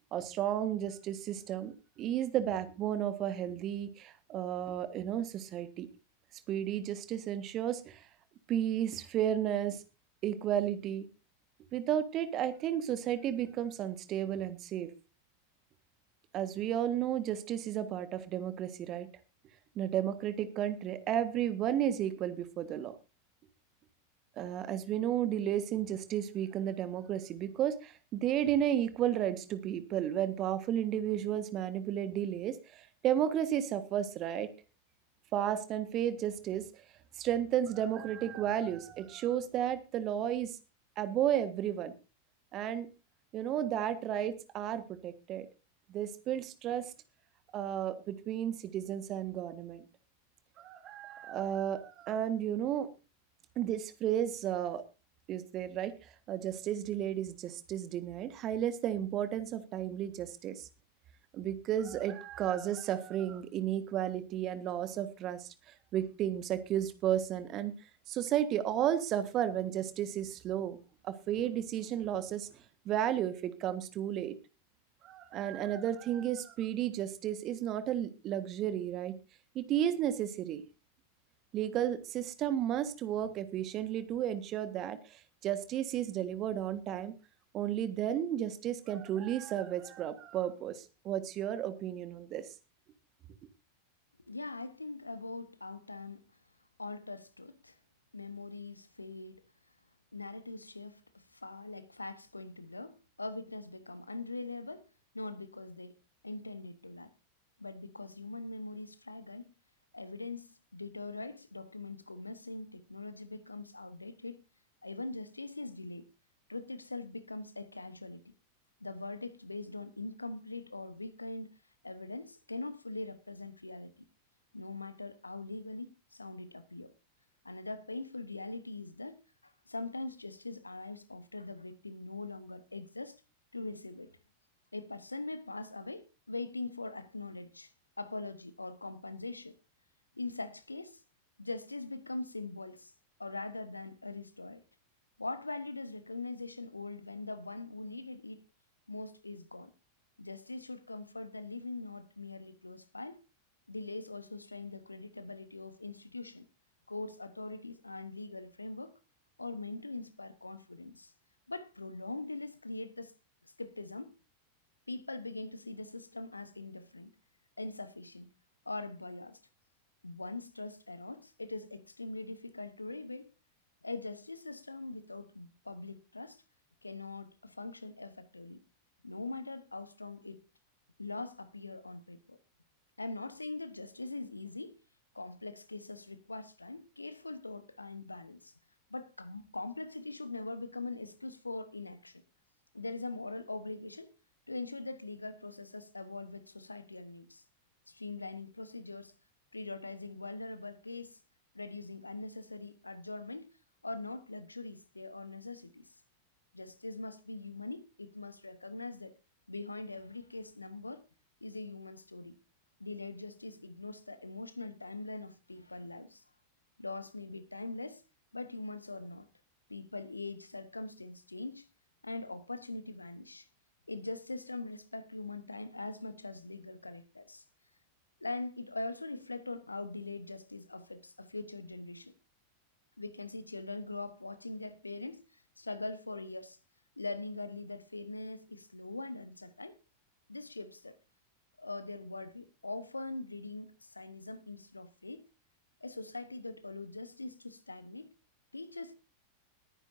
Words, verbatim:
A strong justice system is the backbone of a healthy, uh, you know, society. Speedy justice ensures peace, fairness, equality. Without it, I think society becomes unstable and safe. As we all know, justice is a part of democracy, right? In a democratic country, everyone is equal before the law. Uh, as we know, delays in justice weaken the democracy because they deny equal rights to people. When powerful individuals manipulate delays, democracy suffers, right? Fast and fair justice strengthens democratic values. It shows that the law is above everyone, and you know that rights are protected. This builds trust uh, between citizens and government. Uh, and you know this phrase uh, is there, right? Uh, justice delayed is justice denied highlights the importance of timely justice because it causes suffering, inequality, and loss of trust. Victims, accused person, and society all suffer when justice is slow. A fair decision loses value if it comes too late. And another thing is speedy justice is not a luxury, right? It is necessary. Legal system must work efficiently to ensure that justice is delivered on time. Only then justice can truly serve its pur- purpose. What's your opinion on this? Yeah, I think about how time alters truth. Memories fade, narratives shift, far like facts going to blur. A witness become unreliable not because they intended to lie, but because human memory is fragile. Evidence deteriorates, documents go missing, technology becomes outdated, even justice is delayed. Truth itself becomes a casualty. The verdicts based on incomplete or weakened evidence cannot fully represent reality, no matter how legally sound it appear. Another painful reality is that sometimes justice arrives after the victim no longer exists to receive it. A person may pass away waiting for acknowledge, apology, or compensation. In such case, justice becomes symbols or rather than a restored. What value does recognition hold when the one who needed it most is gone? Justice should comfort the living, not merely close by. Delays also strain the creditability of institution. Courts, authorities, and legal framework are meant to inspire confidence. But prolonged delays create the s- skepticism. People begin to see the system as indifferent, insufficient, or biased. Once trust erodes, it is extremely difficult to rebuild. A justice system without public trust cannot function effectively, no matter how strong its laws appear on paper. I am not saying that justice is easy. Complex cases require strength, careful thought, and balance. But com- complexity should never become an excuse for inaction. There is a moral obligation to ensure that legal processes evolve with societal needs, streamlining procedures, prioritizing vulnerable case, reducing unnecessary adjournment are not luxuries, they are necessities. Justice must be humane, it must recognize that behind every case number is a human story. Delayed justice ignores the emotional timeline of people's lives. Laws may be timeless, but humans are not. People age, circumstance change, and opportunity vanish. A just system respect human time as much as legal correctness. And it also reflect on how delayed justice affects a future generation. We can see children grow up watching their parents struggle for years, learning early that fairness is slow and uncertain. This shapes them, uh, their worldview, often breeding cynicism instead of faith. A society that allows justice to stagnate teaches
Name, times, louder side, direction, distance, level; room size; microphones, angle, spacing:
voice 1, 0.1-5.9 6.5-8.0 8.5-9.8 10.2-11.1 11.7-14.9 16.3-19.1 19.7-22.9 24.4-34.5 35.3-36.6 37.2-40.6 41.0-41.9 42.5-42.9 43.3-45.5 45.9-46.9 47.5-49.8 50.6-52.9 53.6-54.8 55.3-55.9 56.3-60.7 61.3-65.5 65.9-67.7 68.1-70.8 71.0-72.5 72.8-74.3 75.0-79.2 79.5-80.6 81.5-87.1 87.5-92.5, right 10 dB, 35° right, 1.5 m, -33 dB
voice 2, 94.3-96.2 96.8-97.8 98.1-99.4 100.1-106.0 106.2-107.1 107.6-109.5 109.9-114.4 114.8-116.1 116.5-118.3 118.8-121.5 121.8-124.1 124.5-126.9 127.4-133.2 133.5-134.1 134.7-137.7 138.0-139.5 140.1-141.0 141.4-142.9 143.2-144.6 145.2-148.4 148.9-149.7 150.2-153.2 153.7-156.5 156.9-159.0 159.4-161.1 161.5-163.1 163.4-164.1 164.9-167.1 167.6-168.3 168.7-169.4 170.0-173.3 173.8-176.4 176.8-178.6 179.0-180.4 181.0-182.4 183.0-184.8 185.1-188.5 188.9-192.2 192.7-194.1 194.5-197.4 197.9-199.1 199.5-201.2 201.5-203.5 203.8-205.9 206.5-209.1 209.5-211.0 211.4-212.4 212.8-216.2 216.8-218.0 218.3-219.3 219.7-221.7 222.0-223.5 223.9-227.4 228.2-232.1 233.0-236.6 237.0-239.8 240.3-240.9 241.6-245.3 245.8-248.1 248.5-248.9, left 2 dB, 80° left, 1.1 m, -42 dB
20.5 x 9.8 x 2.7 m
figure-of-eight pair, 90°, 0 cm